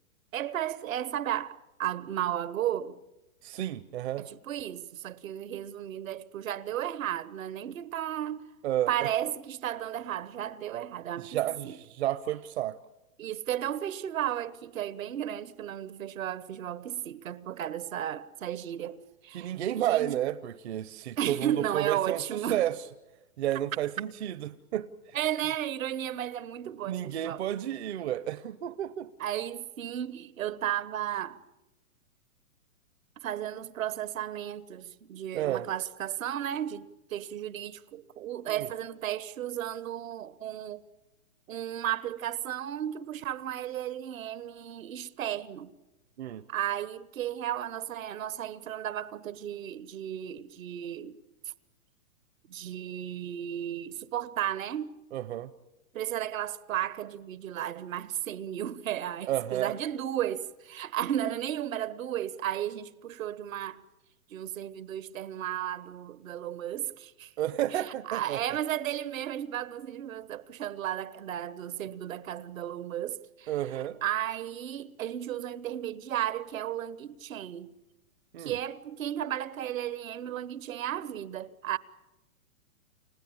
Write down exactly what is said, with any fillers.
É, parece, é, sabe a, a Mau Agouro? Sim, É aham. tipo isso, só que resumindo é tipo, já deu errado, não é nem que tá, Ah, é- parece que está dando errado, já deu errado, é uma já, piscina. já foi pro saco. Isso, tem até um festival aqui que é bem grande, que o nome do festival é Festival Psica, por causa dessa, dessa gíria. Que ninguém vai, Gente, né? Porque se todo mundo não, for, é vai ser um ótimo. sucesso. E aí não faz sentido. É, né? Ironia, mas é muito bom esse Ninguém festival. pode ir, ué. Aí sim, eu tava fazendo os processamentos de uma Ah, classificação, né, de texto jurídico, o- é, hum, fazendo teste usando um, uma aplicação que puxava um L L M externo. hum. Aí, porque real, a nossa, a nossa infra não dava conta de, de, de, de suportar, né? Aham, Precisa daquelas placas de vídeo lá de mais de cem mil reais. Precisar aham. de duas. Aí não era nenhuma, era duas. Aí a gente puxou de uma de um servidor externo lá do, do Elon Musk. Ah, é, mas é dele mesmo, a gente bagunça, a gente tá puxando lá da, da- do servidor da casa do Elon Musk. Aham. Aí a gente usa um intermediário que é o LangChain, que Hum. é quem trabalha com L L M, o LangChain é a vida.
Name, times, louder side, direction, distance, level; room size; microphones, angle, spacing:
voice 1, 0.3-3.0 4.2-8.5 8.9-11.4 11.6-11.8 13.2-20.2 21.2-22.6 25.1-27.4 29.2-31.4 33.2-40.8 41.5-45.7 46.5-51.2 51.5-51.6 52.5-55.0 55.9-63.8 64.3-67.3 67.7-77.7 78.4-81.8, right 11 dB, 70° right, 1.2 m, -34 dB
voice 2, 3.4-4.3 8.6-8.9 11.2-12.8 19.3-22.7 23.4-24.9 26.9-29.1 35.3-35.7 38.5-38.7 46.2-46.4 55.1-55.5 59.3-59.7 67.4-68.4 73.5-74.0 78.3-78.6, right 12 dB, 50° right, 0.8 m, -31 dB
30.0 x 16.0 x 8.8 m
hypercardioid pair, 155°, 42 cm